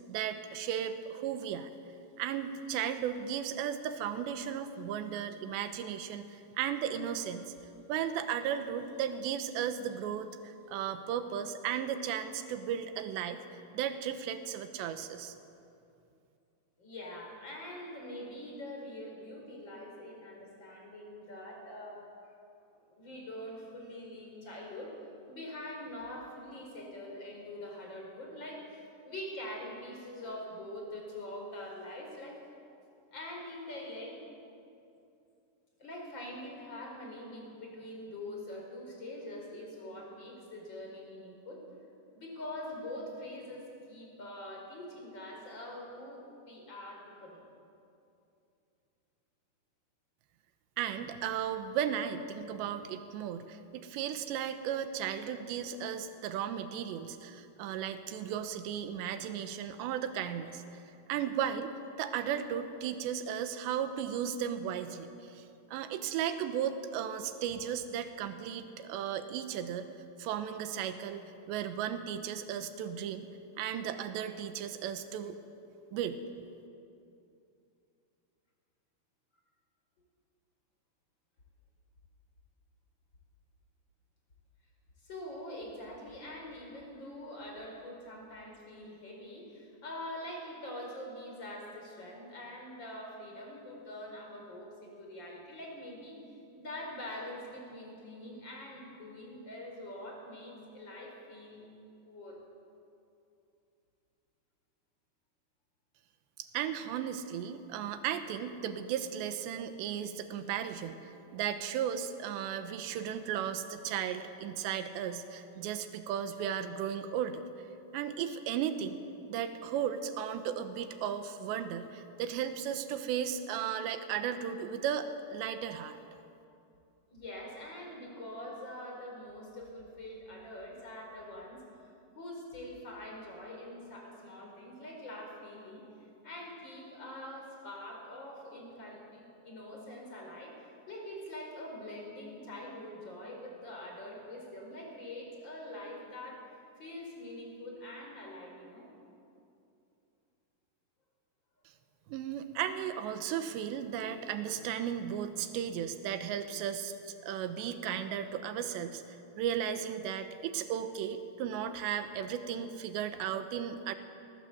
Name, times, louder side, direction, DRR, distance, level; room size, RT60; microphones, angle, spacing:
voice 1, 0.1-1.7 2.2-7.5 7.9-13.4 13.7-15.3 50.8-60.8 61.1-65.4 65.7-69.9 70.2-73.3 73.6-75.4 75.9-76.2 106.4-111.0 111.3-117.4 117.9-119.0 119.3-126.0 152.1-159.0 159.4-164.0, right 9 dB, 85° right, 9 dB, 3.3 m, -35 dB
voice 2, 16.8-22.3 22.9-24.9 25.3-28.6 29.0-32.4 33.1-34.2 35.8-41.6 42.1-47.4 85.0-101.6 102.1-102.4 127.1-131.8 132.1-146.4 146.8-148.9 157.2-157.3, left 1 dB, 25° left, 0 dB, 4.9 m, -44 dB
20.0 x 19.5 x 8.0 m, 2.7 s
omnidirectional pair, 5.0 m